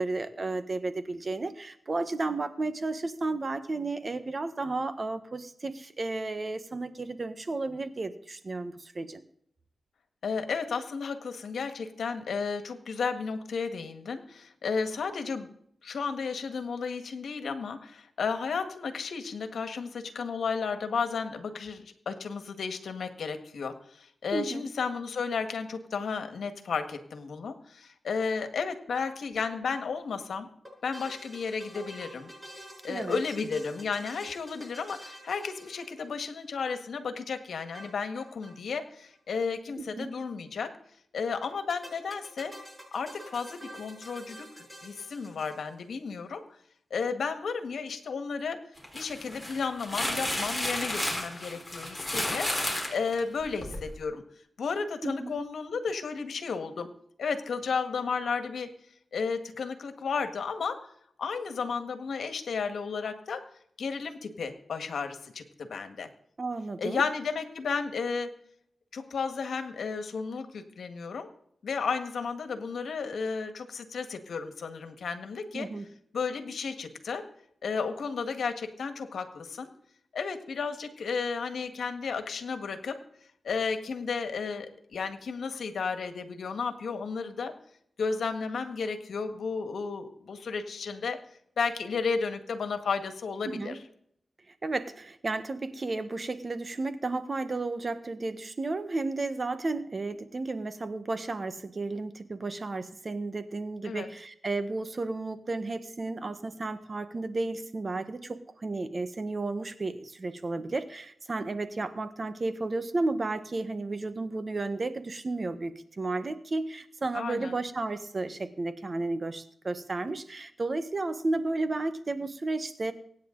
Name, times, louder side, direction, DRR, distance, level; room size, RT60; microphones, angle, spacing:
voice 1, 0.0-9.2 24.3-24.7 32.9-33.2 39.8-40.1 55.0-55.3 66.4-67.0 75.5-75.9 93.4-93.8 94.6-122.9, right 3 dB, 40° right, 10 dB, 1.4 m, -33 dB
voice 2, 10.2-15.5 15.8-30.5 30.8-32.3 32.8-40.7 41.1-42.5 42.9-46.4 46.9-48.6 48.9-52.5 52.9-54.2 54.6-56.9 57.2-58.7 59.1-60.9 61.2-63.4 63.8-66.1 66.8-68.3 68.9-71.3 71.6-75.7 76.1-77.2 77.6-79.7 80.1-83.0 83.4-87.5 88.0-91.2 91.6-93.8 103.8-104.1 117.1-117.5, left 5 dB, 80° left, 8 dB, 1.7 m, -33 dB
sound 1, 30.6-36.4 37.7-38.6 38.8-38.9 39.1-39.2 41.4-45.9, equal, 15° right, 6.2 m, -48 dB
sound 2, 48.8-53.9, left 1 dB, 5° left, 4.4 m, -32 dB
24.0 x 9.6 x 4.0 m, 0.68 s
cardioid pair, 70°, 0 cm